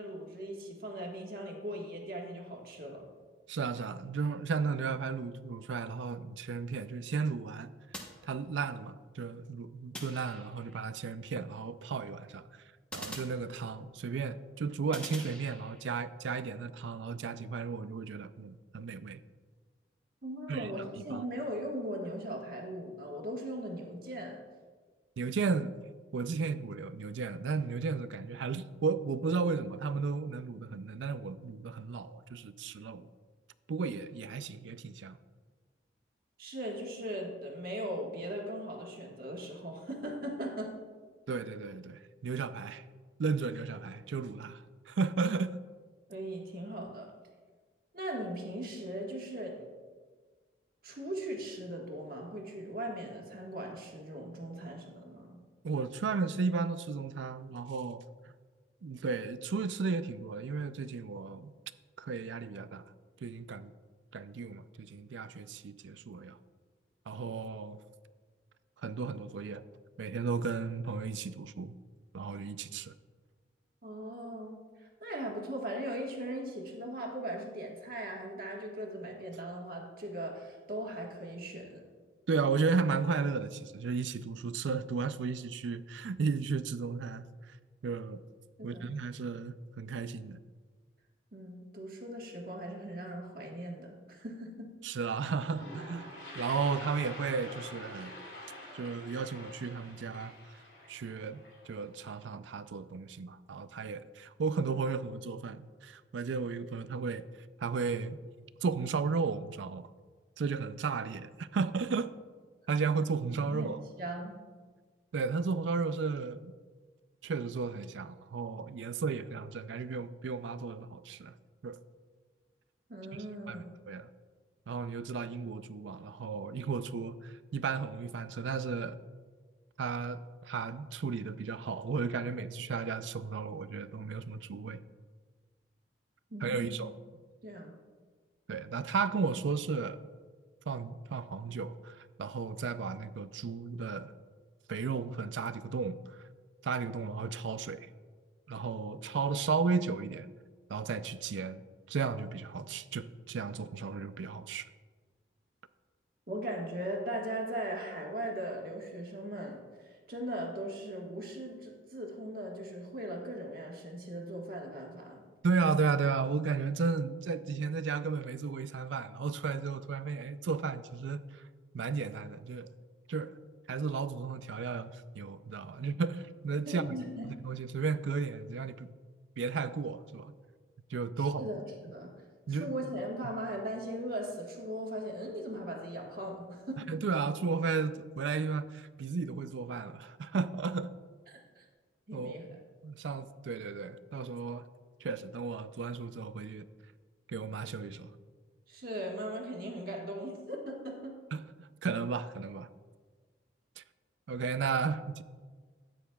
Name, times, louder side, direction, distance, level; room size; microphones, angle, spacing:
voice 1, 0.0-3.1 20.2-24.4 36.4-40.8 46.1-47.1 47.9-49.7 50.8-55.4 73.8-81.8 88.6-88.9 91.3-94.7 113.3-114.4 122.9-123.7 136.3-136.8 137.4-137.8 156.3-165.2 176.7-177.3 181.2-182.1 182.5-186.9 191.3-191.6 192.1-192.5 198.7-201.1, right 1 dB, 50° right, 1.4 m, -39 dB
voice 2, 3.5-7.7 8.2-12.4 12.9-19.2 20.5-20.7 21.1-21.2 25.2-25.7 26.1-33.1 33.7-35.2 41.3-42.8 43.2-45.6 55.6-58.0 58.8-61.5 62.0-62.8 63.2-63.7 64.1-66.4 67.1-67.8 68.8-69.6 70.0-71.7 72.1-72.9 82.3-87.2 87.8-88.2 88.6-90.4 94.8-98.1 98.7-100.3 100.9-107.3 107.6-108.2 108.6-109.9 110.4-112.1 112.7-113.8 115.1-116.5 117.2-121.3 121.6-121.8 123.1-124.1 124.7-129.0 129.8-134.8 136.4-136.9 138.5-140.0 140.7-144.1 144.7-146.2 146.6-147.9 148.5-150.3 150.7-151.6 151.9-154.7 165.4-171.4 171.7-172.7 173.1-173.4 173.7-176.9 177.2-178.9 179.4-180.3 180.9-181.5 182.5-182.7 183.2-183.3 186.9-190.9 192.1-192.4 192.8-194.7 195.0-196.7 197.3-198.1 201.3-202.7 203.8-203.9 204.3-205.2, right 5 dB, 90° right, 0.4 m, -34 dB
sound 1, 7.9-8.9 9.9-10.8 12.9-14.0 14.9-16.0, left 1 dB, 5° left, 0.9 m, -46 dB
Toilet flush, 95.0-95.1 95.3-102.1, left 1 dB, 85° left, 2.9 m, -47 dB
13.0 x 9.0 x 2.3 m
head